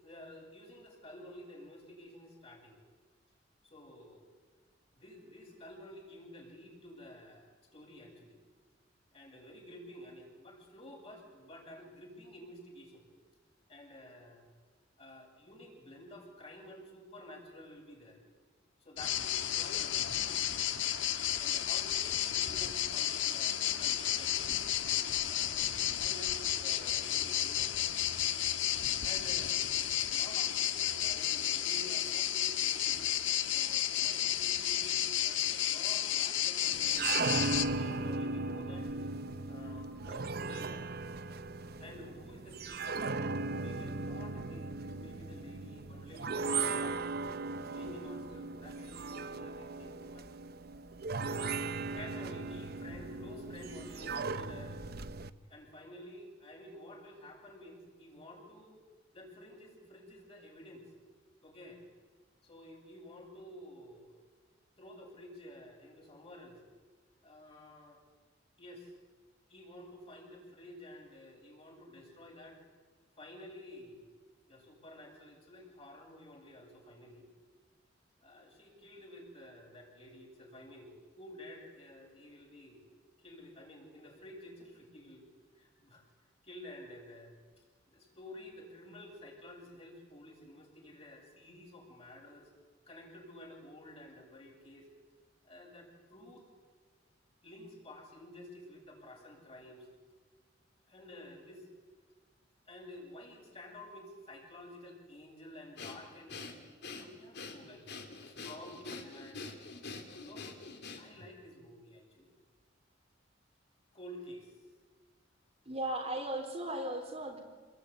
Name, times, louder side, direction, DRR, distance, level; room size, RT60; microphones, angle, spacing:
voice 1, 0.0-2.8 3.6-4.3 4.9-8.4 9.1-13.0 13.7-14.4 15.0-18.2 18.8-20.5 21.4-24.7 25.2-28.1 29.0-29.6 30.0-33.1 33.5-37.2 37.5-38.9 39.5-40.9 41.8-43.0 43.6-47.1 47.6-50.3 51.9-54.8 55.5-58.8 59.1-60.9 61.4-61.8 62.4-64.2 64.8-66.6 67.2-68.0 68.6-68.9 69.5-72.6 73.2-74.2 74.5-77.3 78.2-82.9 83.2-85.2 85.6-86.0 86.4-92.5 92.9-94.9 95.4-96.5 97.4-99.9 100.9-101.7 102.7-106.6 107.0-109.5 110.2-110.5 111.0-112.3 113.9-114.6, left 1 dB, 30° left, -1 dB, 7.5 m, -51 dB
sound 1, 19.0-37.7, left 11 dB, 85° left, 1.4 m, -32 dB
sound 2, 36.7-55.3, right 3 dB, 55° right, 0.9 m, -37 dB
Breathing, 105.8-111.3, left 3 dB, 60° left, 3.3 m, -45 dB
voice 2, 115.7-117.4, right 1 dB, 35° right, 1 dB, 3.6 m, -36 dB
27.5 x 21.5 x 9.8 m, 1.4 s
head